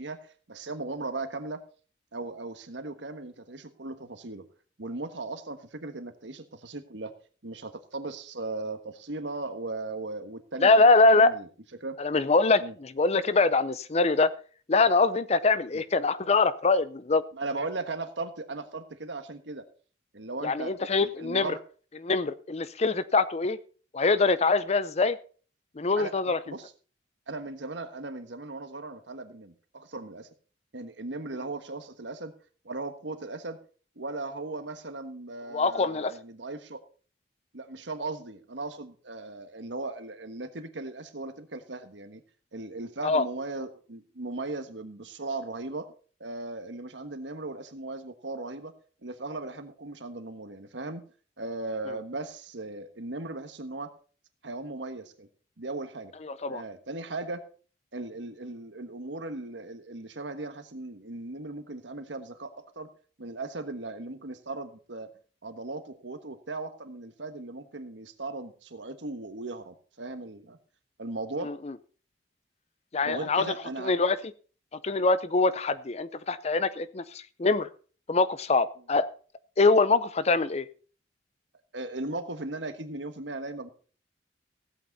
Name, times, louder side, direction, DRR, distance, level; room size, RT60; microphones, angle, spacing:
voice 1, 0.0-1.6 2.1-4.4 4.8-7.1 7.4-10.8 11.1-12.0 12.6-12.7 15.7-15.8 17.3-19.7 20.1-21.6 26.0-26.7 27.3-30.3 30.7-32.3 32.6-33.6 33.9-36.8 37.5-42.2 42.5-45.9 46.2-48.7 49.0-51.0 51.4-53.9 54.4-55.3 55.6-56.1 56.5-57.4 57.9-62.9 63.2-65.1 65.4-70.6 71.0-71.5 73.0-73.9 81.7-83.7, right 2 dB, 85° right, 8 dB, 1.4 m, -37 dB
voice 2, 10.6-11.3 12.0-14.3 14.7-17.2 20.4-21.5 22.0-23.6 23.9-25.2 25.8-26.4 35.5-36.1 43.0-43.2 56.4-56.6 71.4-71.7 72.9-73.5 73.8-74.2 74.8-77.0 77.4-77.7 78.1-79.1 79.6-80.7, left 3 dB, 35° left, 15 dB, 0.6 m, -23 dB
16.0 x 8.4 x 4.1 m, 0.40 s
head